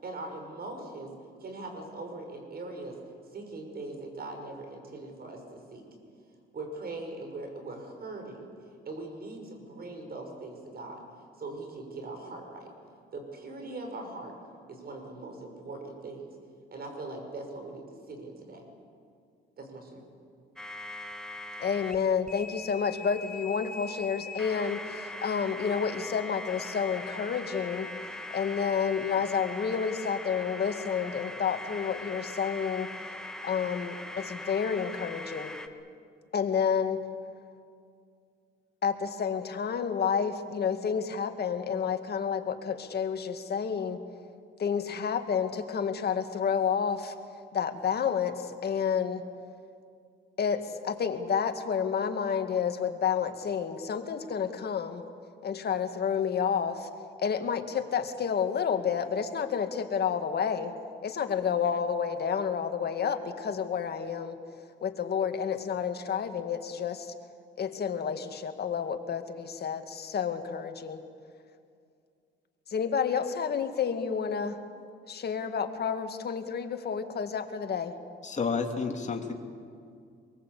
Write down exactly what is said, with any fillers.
And our emotions can have us over in areas seeking things that God never intended for us to seek. We're praying and we're, we're hurting, and we need to bring those things to God so he can get our heart right. The purity of our heart is one of the most important things, and I feel like that's what we need to sit in today. That's my share. Amen. Thank you so much, both of you. Wonderful shares. And, um, you know, what you said, Michael, is so encouraging. And then, you know, as I really sat there and listened and thought through what you were saying, um, it's very encouraging. And then at the same time, life, you know, things happen in life, kind of like what Coach Jay was just saying. Things happen to come and try to throw off that balance. And it's, I think that's where my mind is with balancing. Something's going to come and try to throw me off. And it might tip that scale a little bit, but it's not going to tip it all the way. It's not going to go all the way down or all the way up because of where I am with the Lord. And it's not in striving. It's just, it's in relationship. I love what both of you said. So encouraging. Does anybody else have anything you want to share about Proverbs twenty-three before we close out for the day? So I think something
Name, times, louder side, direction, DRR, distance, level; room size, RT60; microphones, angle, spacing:
voice 1, 0.0-1.1 1.4-3.0 3.3-5.8 6.5-8.5 8.9-11.0 11.4-12.7 13.1-14.3 14.7-16.3 16.7-18.6 19.6-20.0, right 2 dB, 50° right, 3 dB, 6.3 m, -41 dB
sound 1, 20.6-22.0 22.2-35.7, left 1 dB, 5° left, 1.7 m, -41 dB
voice 2, 21.6-27.9 28.3-32.9 33.4-35.5 36.3-37.1 38.8-44.0 44.6-47.1 47.5-49.3 50.4-55.0 55.4-56.9 57.2-60.7 61.0-64.3 64.8-67.1 67.6-71.0 72.7-74.6 75.1-78.0, left 7 dB, 55° left, 6 dB, 2.2 m, -30 dB
voice 3, 78.2-79.3, left 5 dB, 35° left, 3 dB, 3.0 m, -30 dB
24.0 x 23.0 x 8.5 m, 2.3 s
cardioid pair, 90°, 20 cm